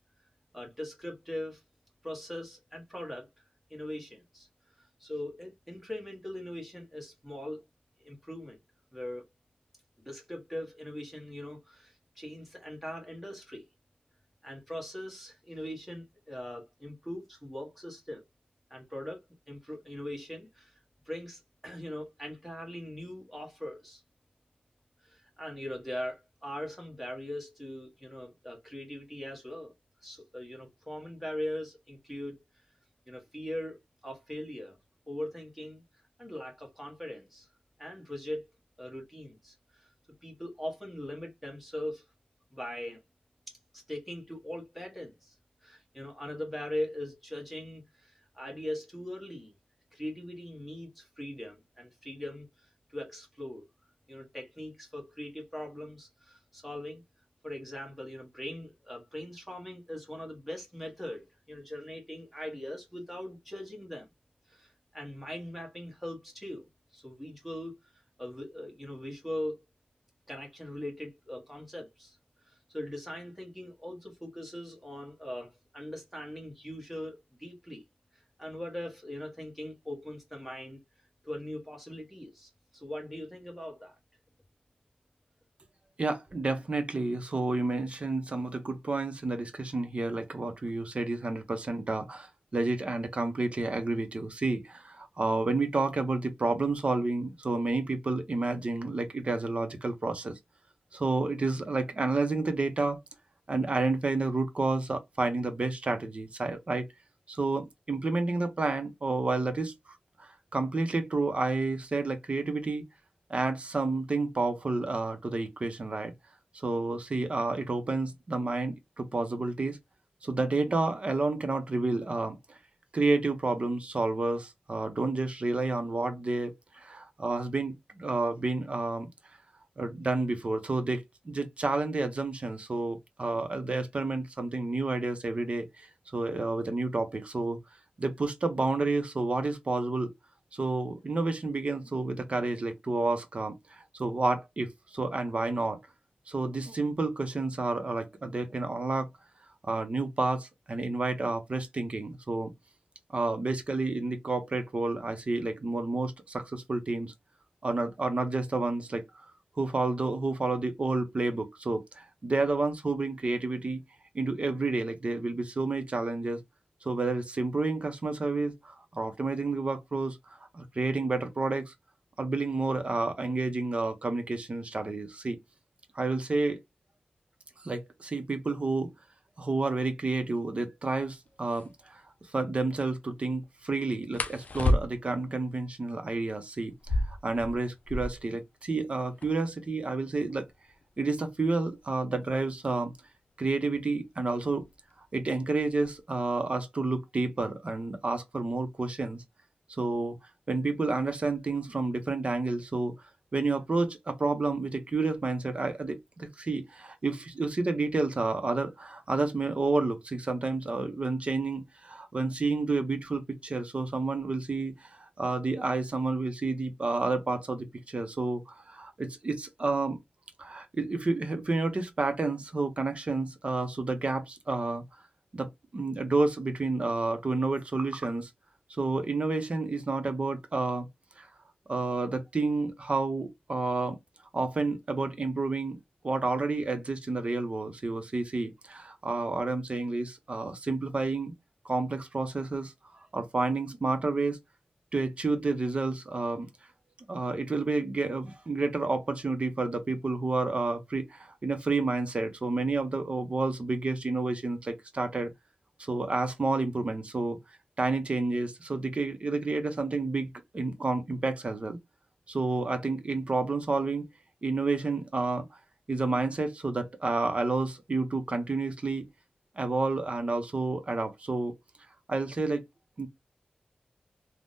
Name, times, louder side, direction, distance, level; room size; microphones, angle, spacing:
voice 1, 0.5-1.6 2.0-3.4 3.7-4.5 4.8-7.6 8.0-8.6 8.9-9.2 10.0-13.6 14.4-18.2 18.7-19.2 19.5-20.8 21.1-24.0 25.0-29.7 30.0-32.4 33.1-33.8 34.0-34.8 35.1-35.8 36.2-37.5 37.8-38.5 38.8-39.9 40.2-42.0 42.5-43.0 43.5-45.3 45.6-49.5 49.9-53.6 54.1-57.0 57.4-64.1 64.5-69.6 70.3-72.2 72.4-77.8 78.1-80.8 81.2-84.0, left 1 dB, ahead, 1.0 m, -41 dB
voice 2, 86.0-100.4 100.9-103.0 103.5-106.9 107.3-109.7 110.2-112.8 113.3-116.1 116.5-119.8 120.2-122.4 122.9-129.1 129.8-135.9 136.1-137.6 138.0-140.1 140.5-145.8 146.3-149.1 149.6-152.5 153.1-157.1 157.6-159.0 159.6-163.8 164.1-166.4 166.8-171.7 172.2-175.4 175.9-176.6 177.6-178.9 179.4-182.0 182.3-190.5 191.0-192.9 193.4-194.6 195.1-199.2 199.8-200.2 200.5-203.0 203.3-220.0 220.4-224.8 225.3-228.3 228.7-230.9 231.2-231.3 231.7-234.0 234.3-235.8 236.0-241.3 241.6-242.7 243.1-244.4 244.9-246.5 247.1-255.3 255.8-257.4 257.8-261.8 262.3-264.1 264.4-265.5 265.9-269.1 269.6-271.6 272.1-272.6 273.0-273.1, right 3 dB, 40° right, 0.6 m, -30 dB
sound 1, 181.5-181.7 184.1-185.3 186.7-188.4 188.7-188.8 189.0-189.5 190.2-192.7 193.7-194.0 194.5-194.9 195.3-196.0, left 1 dB, 55° left, 0.4 m, -31 dB
3.4 x 2.1 x 2.6 m
wide cardioid pair, 110°, 3 cm